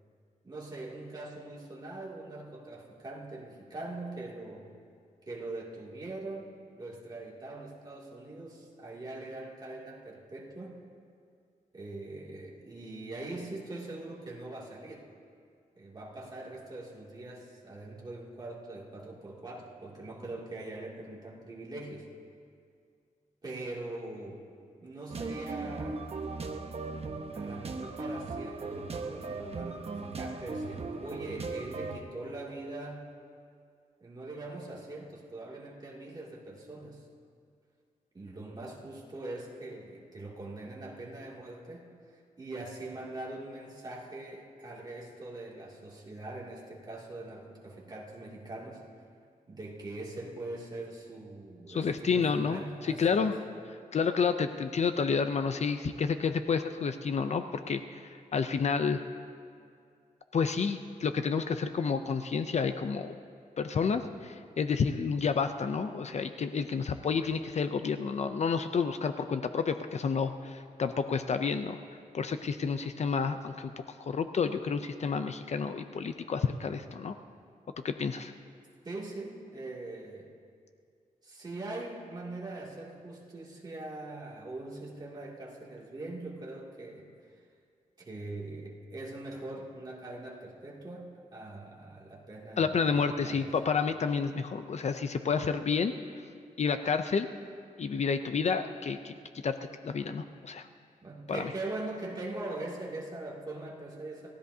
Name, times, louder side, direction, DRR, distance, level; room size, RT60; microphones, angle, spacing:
voice 1, 0.4-4.7 5.3-10.8 11.7-15.1 15.8-22.1 23.4-24.4 24.8-26.1 26.7-26.8 27.3-33.1 34.0-37.1 38.1-41.9 42.4-48.8 49.5-53.4 78.8-80.3 81.2-87.1 88.0-93.5 101.0-104.3, right 2 dB, 30° right, -4 dB, 2.5 m, -42 dB
sound 1, 25.1-32.0, right 3 dB, 45° right, 0.9 m, -38 dB
voice 2, 51.7-53.3 53.9-59.0 60.3-63.2 63.6-71.8 72.1-73.7 74.1-77.2 77.8-78.3 92.6-95.9 96.6-97.3 97.8-99.1 99.4-99.6 99.8-100.7 101.3-101.4, left 5 dB, 50° left, 8 dB, 0.5 m, -30 dB
28.5 x 15.5 x 2.8 m, 2.3 s
wide cardioid pair, 150°, 15 cm